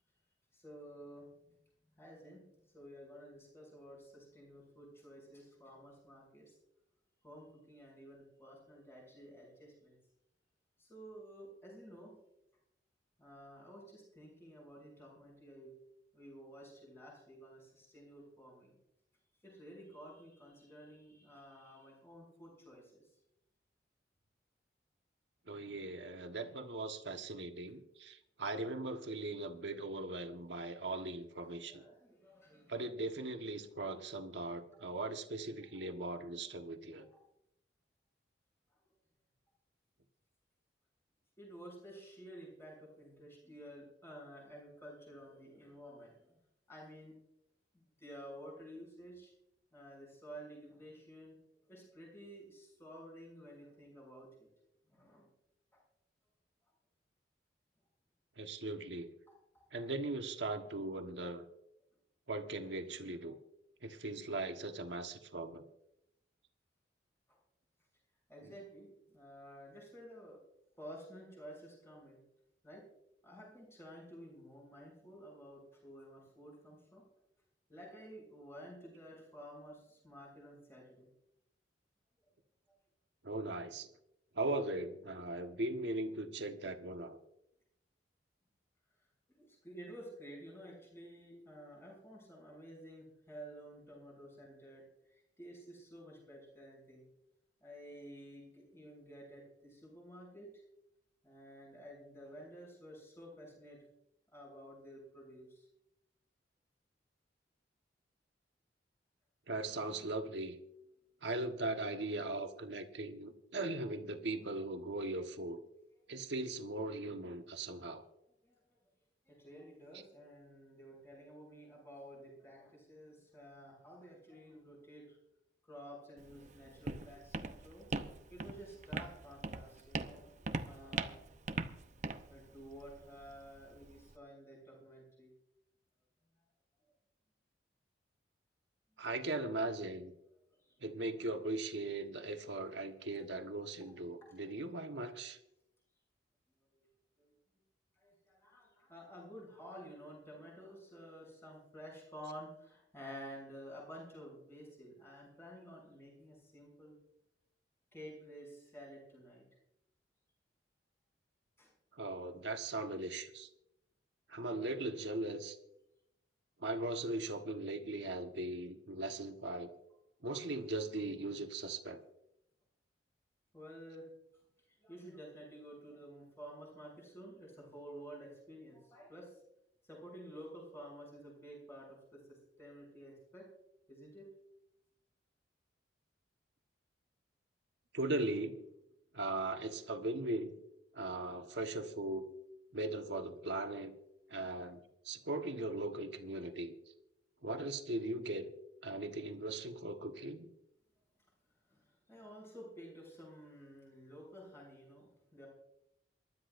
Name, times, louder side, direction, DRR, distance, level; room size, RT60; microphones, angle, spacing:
voice 1, 0.5-6.5 7.2-10.0 10.8-12.2 13.2-15.7 16.1-18.7 19.4-23.1 31.4-32.9 34.8-34.9 37.1-37.2 38.7-38.8 41.4-46.4 46.7-47.1 47.7-49.3 49.7-51.4 51.6-54.5 54.8-55.3 55.7-55.8 59.3-59.6 67.3-67.4 68.3-70.4 70.8-72.2 72.6-72.8 73.2-77.0 77.7-81.1 82.7-82.8 89.0-89.1 89.4-97.0 97.6-100.6 101.2-103.8 104.3-105.7 115.9-116.1 118.4-118.8 119.2-125.2 125.7-127.9 128.3-130.3 130.6-131.2 132.3-135.3 140.6-140.9 142.9-143.0 146.7-146.9 147.2-147.3 147.9-157.0 157.9-159.4 161.6-161.7 173.5-174.1 174.7-179.4 179.8-183.5 183.9-184.3 201.6-205.5, equal, 15° left, -3 dB, 6.3 m, -52 dB
voice 2, 25.5-31.8 32.7-37.1 58.4-59.1 59.7-61.5 62.3-63.4 63.8-65.6 83.2-83.9 84.3-87.2 109.5-110.6 111.2-115.6 116.1-118.0 139.0-140.1 140.8-145.4 162.0-163.5 164.3-165.6 166.6-169.7 170.2-172.0 187.9-188.6 189.1-190.5 190.9-192.3 192.7-193.9 194.3-196.7 197.4-198.5 198.8-200.5, right 2 dB, 80° right, 5 dB, 1.4 m, -39 dB
Walk footsteps, 126.2-134.1, right 3 dB, 40° right, 0.9 m, -42 dB
28.0 x 12.5 x 2.6 m, 0.82 s
head